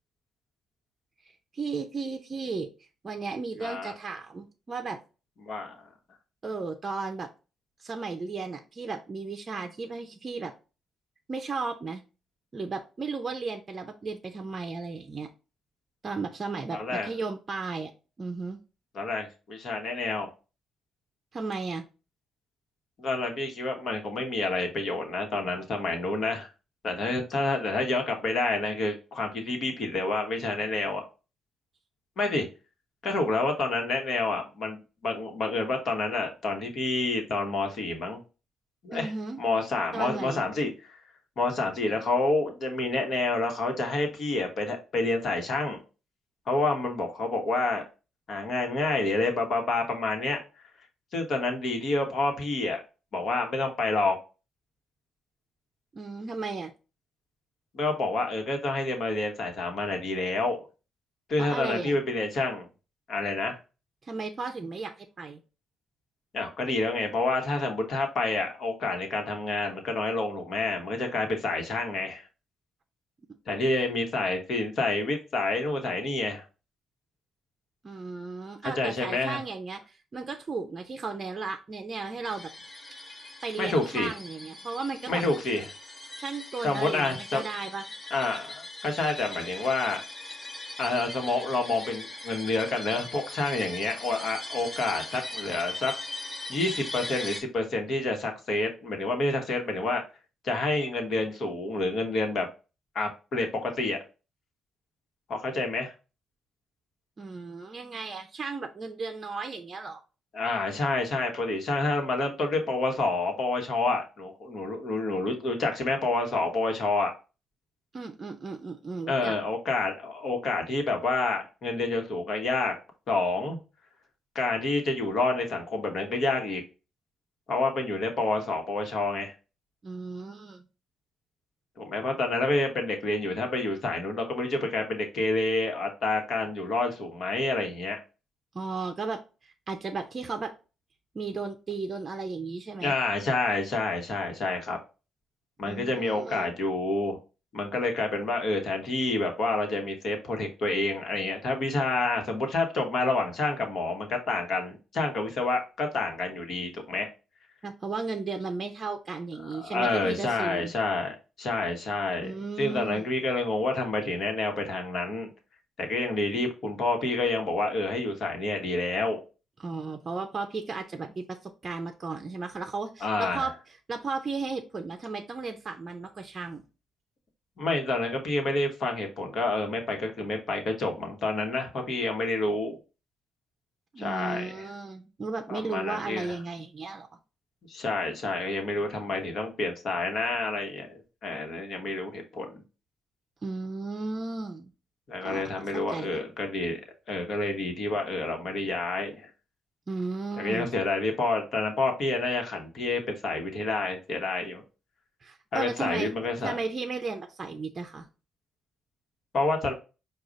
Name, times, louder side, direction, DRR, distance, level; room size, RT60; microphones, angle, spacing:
voice 1, 1.2-2.7 3.0-5.0 6.4-7.3 7.8-10.5 11.3-12.0 12.5-15.3 16.0-17.9 18.2-18.6 21.3-21.8 38.9-39.4 39.9-40.4 55.9-56.7 61.4-62.0 64.0-65.4 77.8-82.5 83.4-85.2 86.1-87.8 107.2-110.0 117.9-119.4 129.8-130.6 138.5-140.5 141.1-142.9 145.6-146.5 157.6-160.7 162.2-163.0 169.6-173.5 173.9-176.6 183.9-187.1 193.4-194.7 195.2-196.2 199.9-200.7 205.2-206.1 206.4-208.1, right 4 dB, 35° right, 5 dB, 0.5 m, -35 dB
voice 2, 3.6-3.9 5.4-5.8 16.7-17.1 18.9-20.3 23.0-26.5 26.8-31.1 32.2-32.5 33.0-38.2 38.8-39.1 39.4-41.0 41.4-45.8 46.5-47.8 48.3-50.4 51.1-52.8 53.1-54.2 57.7-60.6 61.3-62.7 63.1-63.6 66.3-72.2 73.5-76.4 78.6-79.4 83.6-84.1 85.1-85.7 86.6-87.4 88.1-90.0 90.8-95.9 96.5-100.0 100.4-102.5 102.9-104.0 105.3-105.9 110.3-117.1 119.1-122.7 123.1-123.6 124.3-126.6 127.5-129.3 131.8-138.0 142.8-144.8 145.6-147.2 147.5-157.1 159.4-165.3 165.8-169.2 173.0-173.5 177.6-182.8 184.0-184.7 185.5-186.4 187.7-192.6 195.1-196.8 197.1-199.3 200.4-204.6 205.5-206.6 209.3-209.7, left 2 dB, 60° left, 4 dB, 1.2 m, -28 dB
sound 1, 82.3-97.4, left 2 dB, 40° left, 1.2 m, -40 dB
4.9 x 2.4 x 3.8 m, 0.32 s
cardioid pair, 90°, 0 cm